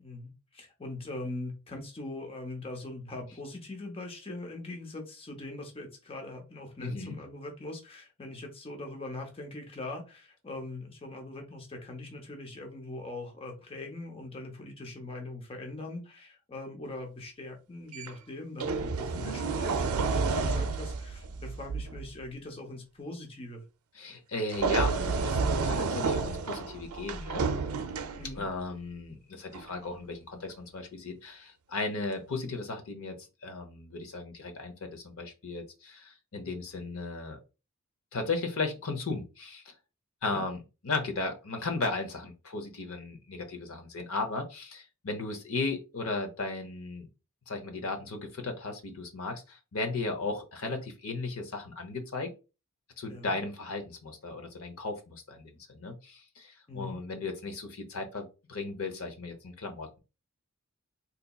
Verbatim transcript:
Mhm. Und, ähm, kannst du, ähm, da so ein paar positive Beispiele im Gegensatz zu dem, was wir jetzt gerade hatten, auch nennen zum Mhm. Algorithmus? Wenn ich jetzt so darüber nachdenke, klar, ähm, so ein Algorithmus, der kann dich natürlich irgendwo auch, äh, prägen und deine politische Meinung verändern, ähm, oder bestärken, je nachdem, ne? Hängt auch von der Studie ab, wie du das jetzt gesagt hast. Da frage ich mich, äh, geht das auch ins Positive? Äh, ja, das kann natürlich auch ins Positive gehen, ne? Mhm. Ähm, das ist halt die Frage auch, in welchem Kontext man zum Beispiel sieht. Eine positive Sache, die mir jetzt, ähm, würde ich sagen, direkt einfällt, ist zum Beispiel jetzt in dem Sinne tatsächlich vielleicht Konsum. Ja. Ähm, na, okay, da man kann bei allen Sachen positive und negative Sachen sehen, aber wenn du es eh oder dein sage ich mal, die Daten so gefüttert hast, wie du es magst, werden dir ja auch relativ ähnliche Sachen angezeigt zu Ja. deinem Verhaltensmuster oder zu deinem Kaufmuster in dem Sinne. Mhm. Und wenn du jetzt nicht so viel Zeit verbringen willst, sage ich mal jetzt in Klamotten.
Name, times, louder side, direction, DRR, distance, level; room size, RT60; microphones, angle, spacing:
voice 1, 0.0-23.6 28.2-28.5 40.3-40.4 53.1-53.3 56.7-57.0, left 2 dB, 25° left, 3 dB, 0.6 m, -41 dB
voice 2, 6.8-7.2 23.9-27.4 28.4-33.1 33.4-37.4 38.1-39.6 40.2-47.1 47.5-52.3 53.0-60.0, left 3 dB, 70° left, 4 dB, 0.7 m, -36 dB
sound 1, 17.9-18.1 18.6-22.1 24.5-28.5 29.5-29.7, right 4 dB, 80° right, 0.4 m, -30 dB
3.9 x 2.8 x 2.2 m, 0.29 s
head